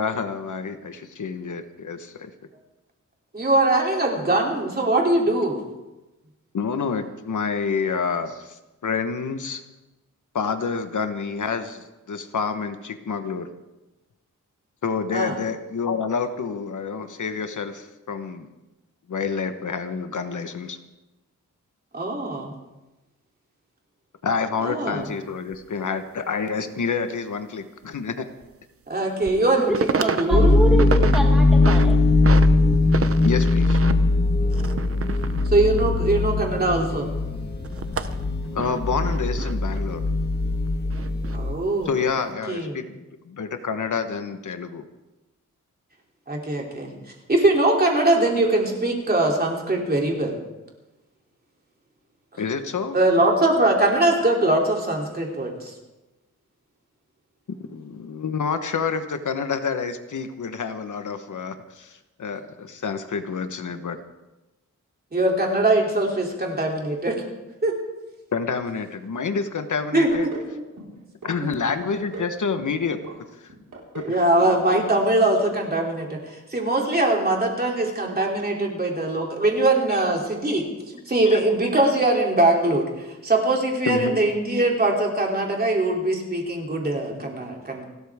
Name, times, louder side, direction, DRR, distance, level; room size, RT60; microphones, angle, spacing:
voice 1, 0.0-2.3 6.5-9.6 10.3-13.5 14.8-18.5 19.1-20.8 24.2-28.2 33.2-33.8 38.5-40.0 41.8-44.8 52.4-53.0 57.7-64.0 68.3-70.3 71.2-73.0 73.4-73.5 73.9-74.2 81.3-81.4 83.9-84.3, left 5 dB, 70° left, 8 dB, 1.2 m, -28 dB
voice 2, 3.3-5.6 15.1-15.3 21.9-22.5 24.6-25.1 28.9-30.5 35.5-37.1 41.3-41.9 42.5-42.7 46.3-46.9 47.3-50.4 52.9-55.7 65.1-67.2 67.6-67.8 69.9-70.6 71.4-71.5 74.0-80.7 81.1-87.8, right 2 dB, 30° right, 0 dB, 3.0 m, -22 dB
sound 1, 25.0-25.1 25.5-25.6 27.8-27.9 28.4-28.5 29.0-29.4 29.7-30.2 30.6-31.2 31.5-32.5 32.7-36.7 37.0-39.8 40.5-41.4 41.8-42.1, right 5 dB, 45° right, 0.7 m, -30 dB
voice 3, 29.6-32.0, equal, ahead, 0 dB, 1.4 m, -26 dB
sound 2, 30.3-41.5, left 2 dB, 30° left, 1.4 m, -20 dB
sound 3, 70.1-70.5 70.8-71.3 71.7-72.3 72.6-73.2 73.5-74.1 74.4-74.6 74.9-75.0 75.3-75.4, right 5 dB, 70° right, 4.5 m, -39 dB
29.5 x 13.0 x 3.6 m, 1.0 s
wide cardioid pair, 170°, 32 cm